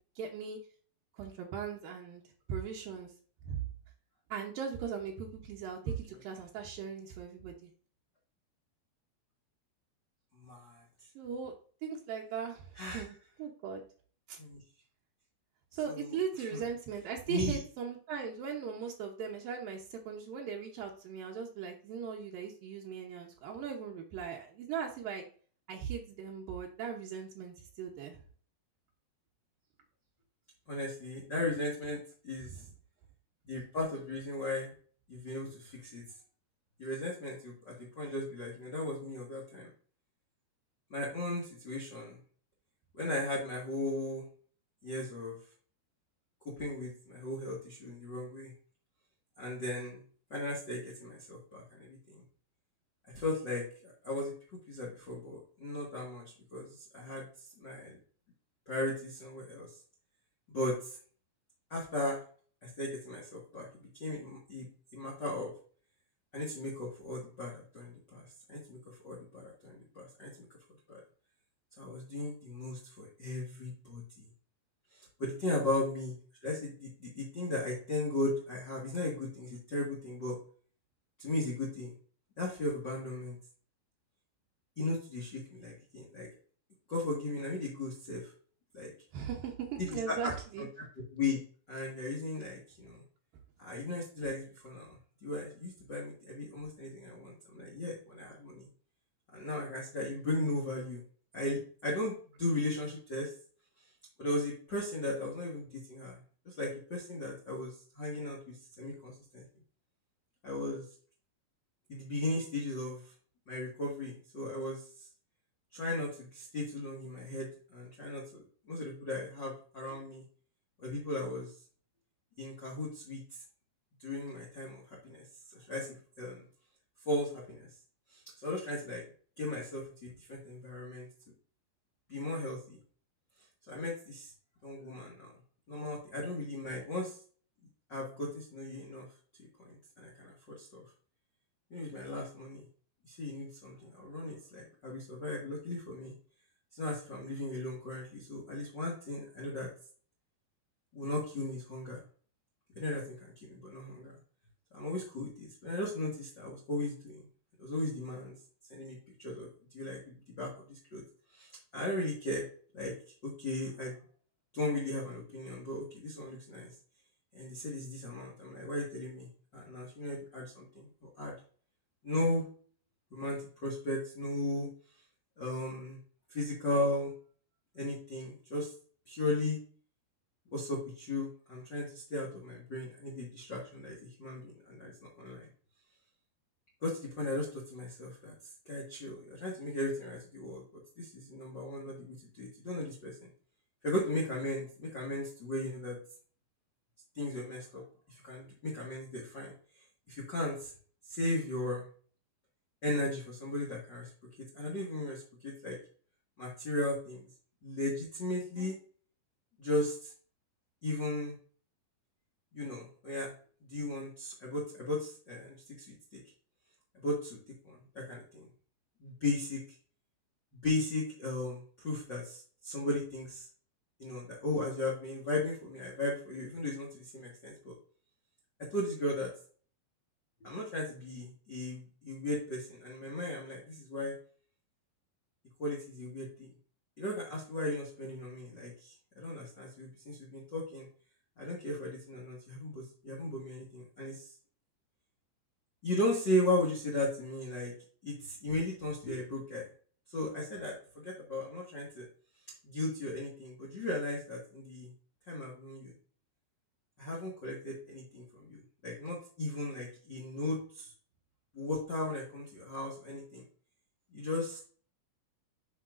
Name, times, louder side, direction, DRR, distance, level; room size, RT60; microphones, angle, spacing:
voice 1, 0.2-0.6 1.2-2.2 2.5-3.1 3.4-3.7 4.3-7.7 11.2-11.5 11.8-13.8 14.3-14.4 15.7-25.2 25.7-28.2 32.4-32.6 75.5-75.7 89.1-90.6 208.6-208.7, right 7 dB, 75° right, 0 dB, 2.1 m, -39 dB
voice 2, 10.4-10.8 12.8-13.0 14.4-14.6 15.9-16.2 16.5-16.6 17.3-17.6 30.7-32.5 33.4-34.7 35.1-36.0 36.8-39.7 40.9-42.2 42.9-44.2 44.8-45.4 46.4-48.5 49.4-50.0 50.3-52.2 53.1-54.3 54.7-57.3 57.6-58.0 58.7-59.7 60.5-61.0 61.7-62.2 62.6-64.6 64.9-65.5 66.3-68.2 68.5-70.5 70.9-71.0 71.8-74.0 75.2-76.2 76.4-80.4 81.2-81.9 82.4-83.4 84.8-86.3 86.9-88.3 88.7-88.9 89.8-90.3 90.6-90.7 91.1-91.4 91.7-93.0 93.6-98.7 99.3-101.0 101.3-103.3 104.2-106.2 106.4-109.4 110.4-110.8 111.9-113.0 113.5-114.8 115.7-120.2 120.8-121.5 122.4-123.2 124.0-125.2 125.5-126.4 127.0-127.7 128.1-129.0 129.4-131.1 132.1-132.8 133.7-134.3 134.6-135.3 135.7-137.2 137.9-139.0 139.4-139.5 140.0-140.8 141.7-142.6 143.0-146.1 146.7-149.7 150.9-152.0 152.7-154.1 154.7-157.3 157.6-158.4 158.7-159.5 159.7-161.0 161.3-162.4 162.7-162.9 163.2-164.0 164.5-166.7 167.3-171.3 172.0-172.5 173.1-174.7 175.4-176.0 176.3-177.1 177.7-178.7 179.1-179.6 180.5-185.5 186.8-188.3 188.7-193.3 193.8-196.0 197.1-199.5 200.1-200.7 201.1-201.8 202.8-204.1 204.5-205.8 206.4-207.2 207.6-208.7 209.6-210.1 210.8-211.3 212.5-213.3 213.6-216.2 216.9-217.4 217.7-218.5 219.0-219.6 220.6-223.5 224.0-227.7 228.7-229.3 230.4-234.1 235.6-236.5 237.0-240.9 241.4-244.3 245.8-247.7 248.0-249.7 250.1-252.0 252.6-254.9 255.3-255.9 257.0-260.9 261.5-263.4 264.1-264.6, left 2 dB, 85° left, -3 dB, 0.9 m, -36 dB
9.8 x 5.5 x 2.5 m, 0.43 s
omnidirectional pair, 5.1 m